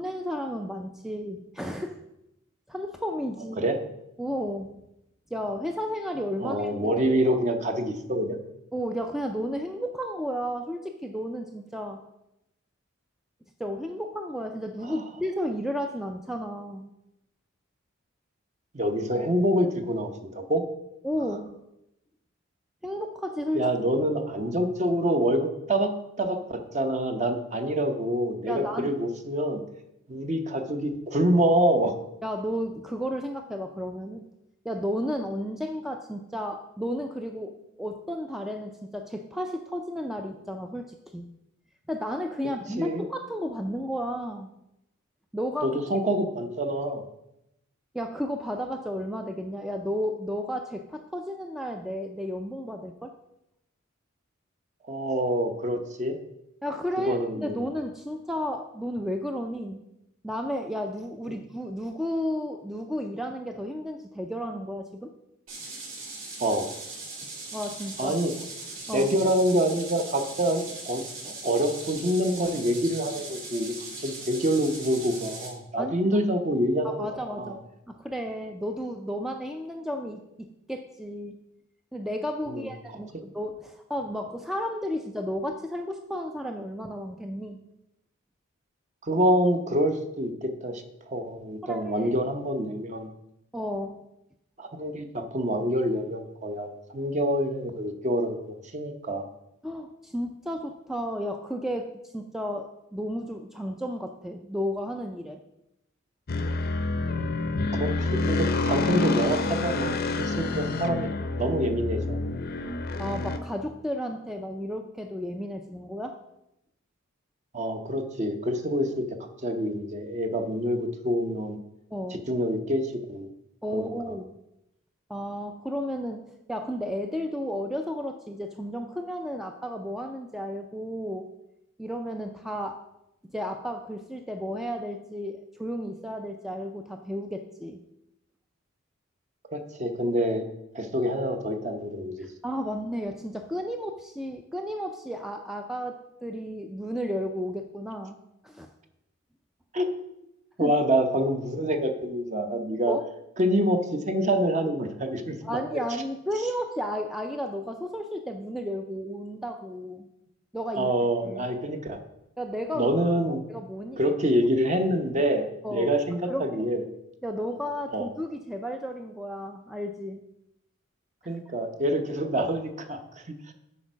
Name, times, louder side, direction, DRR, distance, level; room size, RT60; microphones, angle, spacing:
voice 1, 0.0-2.0 2.7-3.7 4.2-4.8 5.3-7.4 8.7-12.0 13.6-16.9 21.0-21.6 22.8-23.7 28.5-28.9 32.2-34.2 34.6-41.3 41.9-44.5 45.3-45.8 47.9-53.1 56.6-59.8 60.2-65.1 67.5-68.2 68.9-69.1 75.8-76.2 76.8-77.6 77.9-81.4 81.9-87.6 91.6-92.1 93.5-94.0 99.6-105.4 113.0-116.2 121.9-122.3 123.6-124.3 125.1-131.3 131.8-132.8 133.3-137.8 142.2-148.2 148.4-148.7 150.6-150.7 152.9-153.0 155.4-160.1 160.5-160.9 161.2-161.5 162.4-162.9 163.5-164.0 165.6-165.9 166.2-166.6 167.2-170.2 171.2-171.4, equal, ahead, 4 dB, 0.4 m, -33 dB
voice 2, 6.4-8.4 18.7-20.6 23.5-29.6 30.1-31.9 42.8-43.0 45.6-47.0 54.9-56.2 57.1-57.6 66.4-66.7 68.0-68.3 68.9-73.7 74.0-77.1 77.4-77.6 82.5-82.7 89.0-93.1 94.6-99.3 107.7-111.1 111.4-112.2 117.5-119.0 119.4-121.6 122.1-123.3 123.7-123.9 139.5-140.4 140.7-142.1 149.7-149.9 150.6-152.9 153.4-155.6 160.8-162.0 162.7-163.4 164.0-166.8 167.9-168.1 171.3-173.0 173.5-173.6, equal, 35° right, 6 dB, 0.8 m, -26 dB
sound 1, 65.5-75.5, right 3 dB, 80° right, 3.6 m, -40 dB
sound 2, 106.3-113.4, left 3 dB, 45° left, 0.6 m, -28 dB
8.4 x 4.5 x 6.1 m, 0.85 s
head